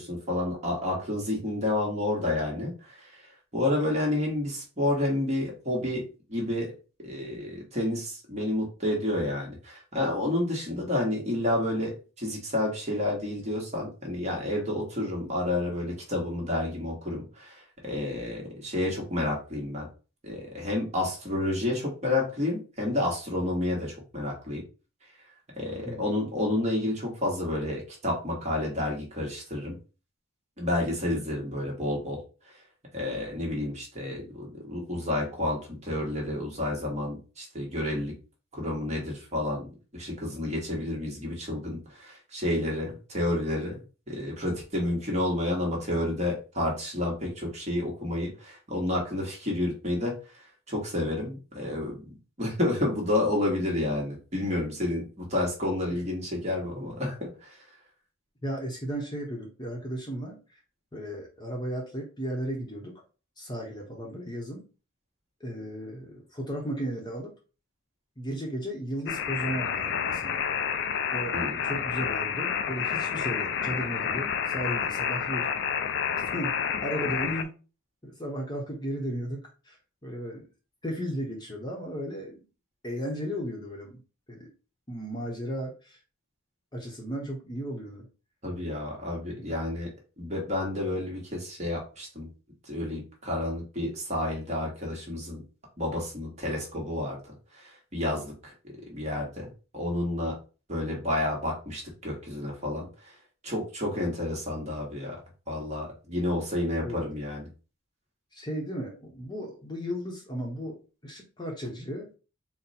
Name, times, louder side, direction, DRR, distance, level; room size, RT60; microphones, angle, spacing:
voice 1, 0.0-6.0 6.3-6.7 7.0-19.9 20.2-24.6 25.6-29.7 30.6-32.2 32.5-32.6 32.9-38.1 38.5-39.6 39.9-43.8 44.1-50.1 50.7-57.6 71.3-71.5 88.4-89.9 90.2-92.3 92.7-95.4 95.8-97.2 97.5-98.5 98.9-99.4 99.7-100.3 100.7-103.2 103.4-105.2 105.5-107.5, left 1 dB, 30° right, -1 dB, 1.2 m, -30 dB
voice 2, 25.8-26.2 55.9-56.0 58.4-60.6 60.9-63.0 63.4-64.6 65.4-67.3 68.2-70.4 71.1-71.4 71.6-75.5 76.1-76.6 76.8-77.6 78.0-80.4 80.8-82.4 82.8-84.0 84.3-84.5 84.9-86.0 86.7-88.1 89.3-89.6 106.8-107.0 108.3-110.8 111.0-112.1, equal, 20° left, -1 dB, 0.8 m, -35 dB
sound 1, 69.1-77.4, left 7 dB, 50° left, 0.3 m, -29 dB
4.1 x 2.1 x 4.0 m, 0.34 s
head